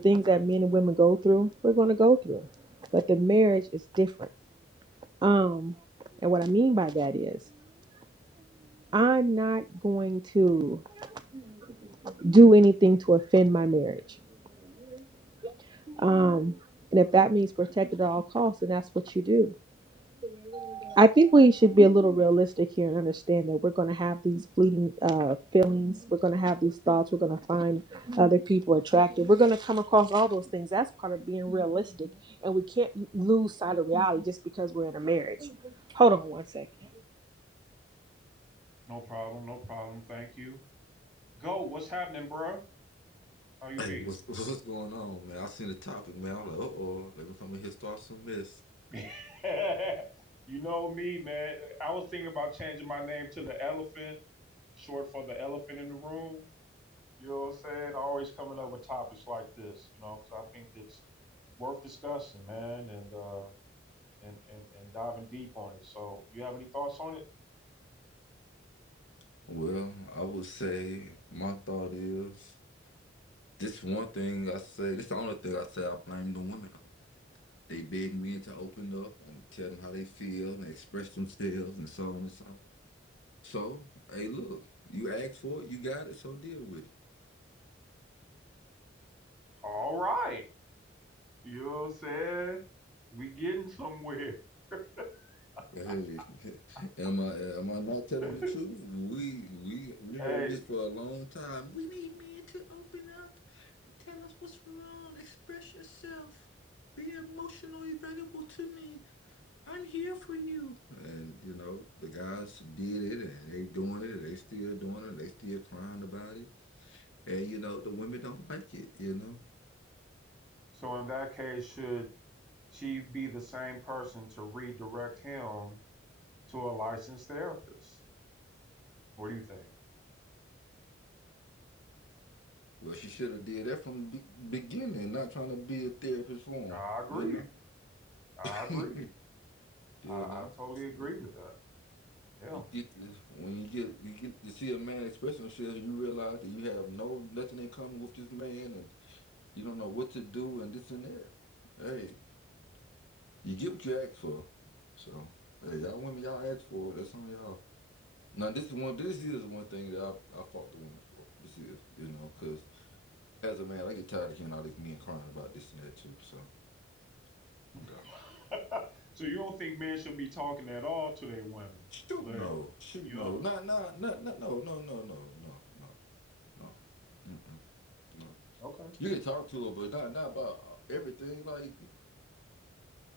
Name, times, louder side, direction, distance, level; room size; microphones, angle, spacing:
voice 1, 0.0-2.4 2.9-4.3 5.2-5.7 6.2-7.4 8.9-11.4 12.0-14.0 14.9-15.0 15.4-15.5 15.9-16.6 16.9-19.5 20.2-32.1 32.4-35.5 35.9-36.7, right 2 dB, 20° right, 0.3 m, -24 dB
voice 2, 38.9-40.6 41.4-42.6 43.6-44.0 48.9-50.1 50.5-54.2 54.8-56.5 57.2-61.0 61.6-63.5 64.2-67.2 89.6-90.5 91.4-92.6 93.1-94.4 94.7-95.3 98.2-98.5 100.2-100.6 120.8-122.1 122.7-125.8 126.5-127.9 129.2-129.7 136.7-137.5 138.4-139.0 140.1-141.5 142.4-142.6 167.8-171.8 172.2-172.5 173.1-173.3 178.6-178.9, equal, ahead, 2.5 m, -38 dB
voice 3, 43.8-48.6 69.5-72.5 73.6-76.8 77.7-82.6 83.4-84.6 84.9-86.9 95.7-103.7 104.1-106.4 107.0-109.0 109.7-116.5 116.9-119.4 132.8-137.5 138.4-139.1 140.0-140.5 140.9-141.1 142.5-143.1 143.4-149.2 149.5-151.3 151.8-152.2 153.4-154.5 155.0-155.3 155.6-157.6 158.3-162.8 163.4-166.5 167.8-168.1 171.9-175.9 176.6-176.7 177.3-177.6 178.1-178.3 179.0-181.9, equal, 80° left, 1.7 m, -39 dB
6.6 x 6.1 x 4.3 m
head